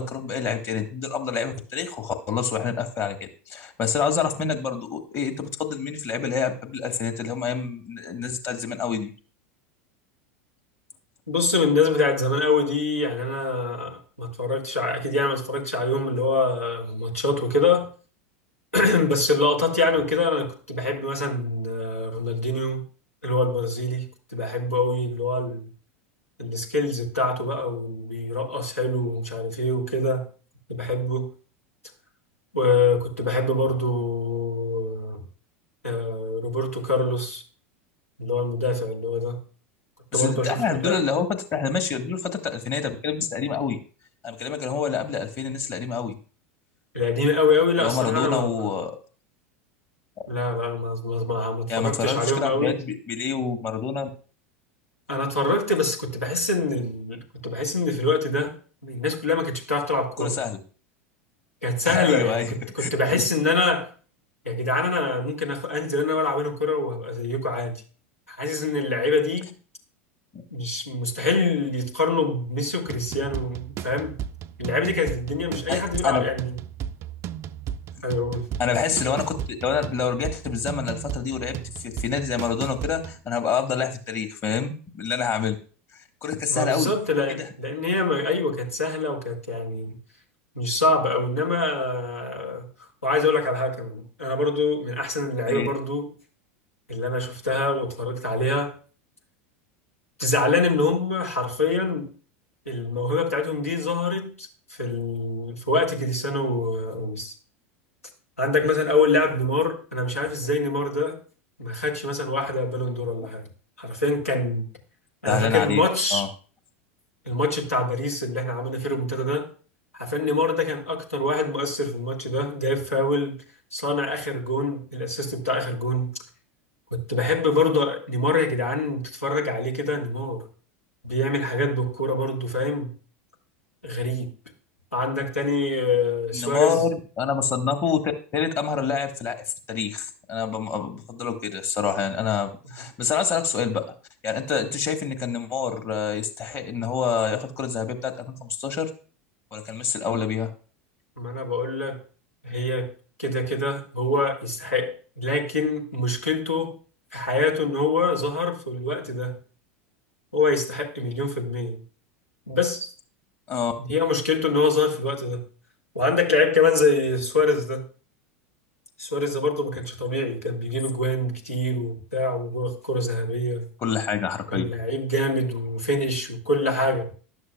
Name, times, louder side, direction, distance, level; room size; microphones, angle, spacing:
voice 1, 0.0-9.1 40.1-43.8 44.2-46.2 47.8-48.9 51.7-54.1 60.2-60.6 61.8-62.5 62.8-63.2 70.3-70.4 75.7-76.2 78.6-85.5 85.9-86.9 87.3-87.5 95.5-95.7 115.3-115.8 116.1-116.3 136.3-139.4 139.7-143.8 144.2-148.9 149.5-150.5 163.5-163.7 173.8-174.6, left 7 dB, 35° left, 1.2 m, -27 dB
voice 2, 11.3-17.9 18.7-22.8 23.2-25.7 26.4-30.3 30.7-31.3 32.5-35.2 35.8-37.4 38.2-39.4 40.1-40.9 46.9-48.8 50.3-52.8 55.1-58.5 58.8-60.4 61.6-63.9 64.4-67.7 68.3-69.5 70.5-74.2 74.6-76.6 78.0-78.5 86.5-90.0 90.5-92.7 93.0-96.1 96.9-98.7 100.2-102.1 102.6-107.3 108.4-111.2 111.6-113.4 113.8-114.7 115.2-116.2 117.2-119.5 119.9-123.4 123.7-126.1 126.9-130.5 131.0-132.9 133.8-134.3 134.9-136.8 151.2-152.0 152.4-152.9 153.2-156.7 157.1-159.4 160.3-161.8 162.5-162.9 163.8-165.4 165.9-167.8 169.0-173.7 174.5-177.1, left 3 dB, 90° left, 1.4 m, -25 dB
sound 1, 72.9-83.2, right 9 dB, 40° right, 0.4 m, -35 dB
11.5 x 6.5 x 2.2 m
figure-of-eight pair, 80°, 7 cm